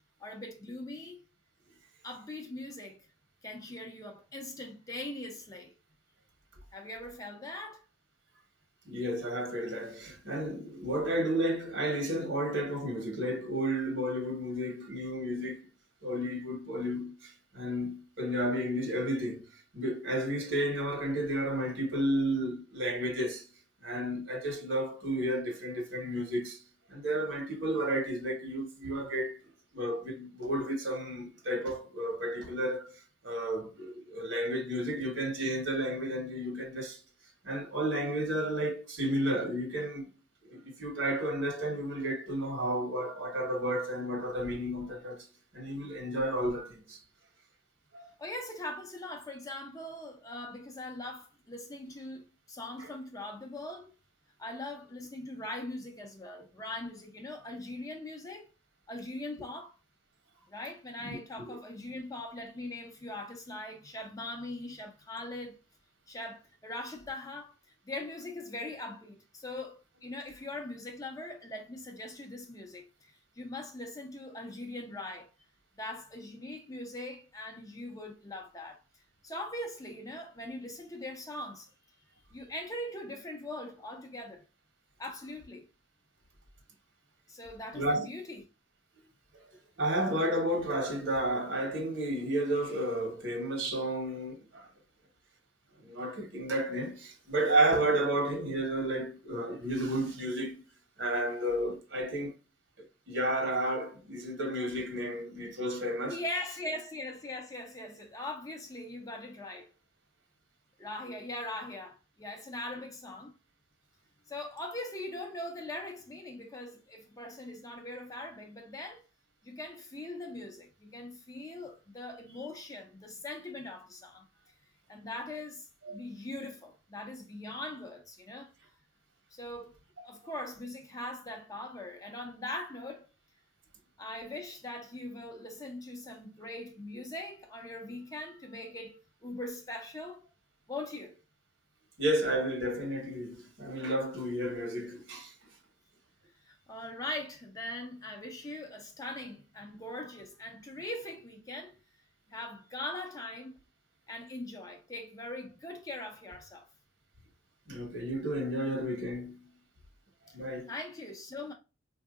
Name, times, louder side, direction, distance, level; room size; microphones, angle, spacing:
voice 1, 0.2-1.2 2.0-3.1 3.4-5.7 6.7-7.8 48.2-53.9 54.4-58.5 58.9-59.8 60.5-65.6 66.1-67.5 67.8-75.3 75.8-78.8 79.2-81.7 82.3-84.4 85.0-85.7 87.3-88.4 106.1-109.7 110.8-113.4 114.3-119.1 119.4-124.2 124.9-128.5 129.3-129.8 130.0-133.1 134.0-140.3 140.7-141.2 146.4-151.8 152.3-153.6 154.1-156.7 160.3-160.4 160.7-161.5, left 1 dB, 15° left, 0.6 m, -41 dB
voice 2, 8.8-15.7 16.0-19.5 19.7-23.5 23.8-26.6 26.9-29.4 29.7-33.0 33.2-37.0 37.4-40.0 40.4-45.3 45.5-47.0 47.9-48.1 52.8-52.9 61.0-61.2 61.5-61.6 87.7-88.0 89.3-89.4 89.8-94.7 95.8-100.6 101.0-102.3 102.8-106.2 125.9-126.0 142.0-145.3 157.7-159.5 160.3-160.7, right 1 dB, 70° right, 1.3 m, -32 dB
4.4 x 2.7 x 2.4 m
head